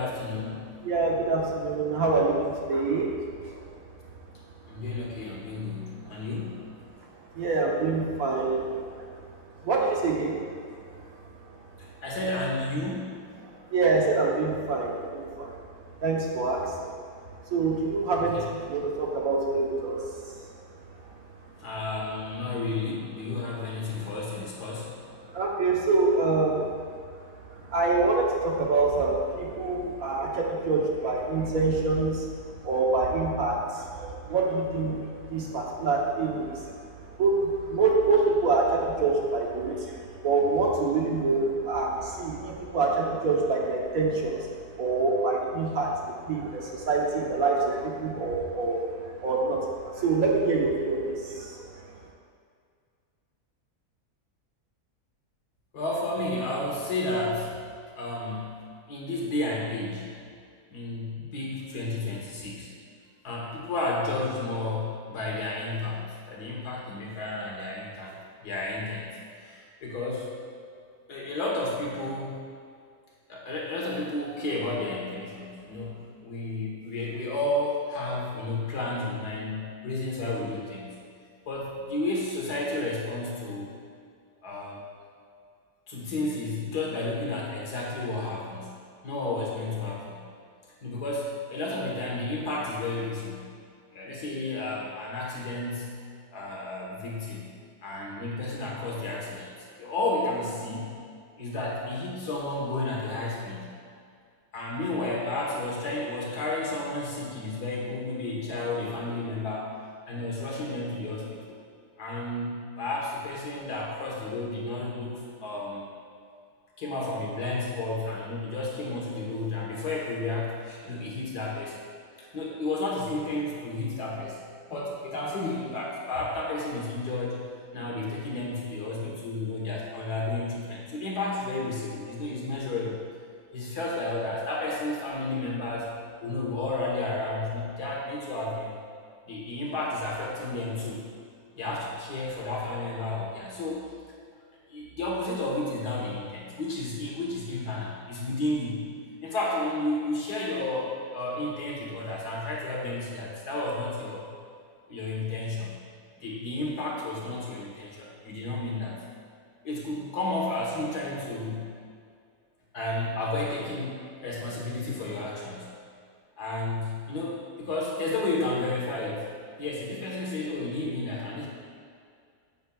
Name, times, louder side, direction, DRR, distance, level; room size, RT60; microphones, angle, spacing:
voice 1, 0.0-0.7 4.7-6.6 11.8-13.2 18.3-18.5 21.6-24.9 55.7-57.6 57.9-58.5 58.9-60.2 60.7-62.7 63.2-70.3 71.1-72.4 73.3-81.0 81.5-83.7 84.4-84.8 85.9-90.2 90.8-93.5 93.9-95.9 96.3-97.5 97.8-99.5 99.8-100.9 101.4-103.7 104.5-109.7 110.1-111.6 112.0-115.9 116.8-121.8 122.2-133.0 133.5-138.8 139.3-141.0 141.6-143.8 144.7-148.9 149.2-154.3 154.9-155.8 156.2-159.0 159.6-161.7 162.7-165.7 166.4-169.3 169.6-171.5, left 2 dB, 85° left, -2 dB, 1.9 m, -32 dB
voice 2, 0.8-3.1 3.4-3.6 7.3-9.1 9.6-10.5 13.7-15.6 16.0-16.9 17.5-20.3 25.3-27.0 27.5-32.3 32.6-36.7 37.2-44.4 44.8-51.6, right 3 dB, 65° right, -1 dB, 1.4 m, -26 dB
9.7 x 6.9 x 2.3 m, 2.2 s
omnidirectional pair, 1.6 m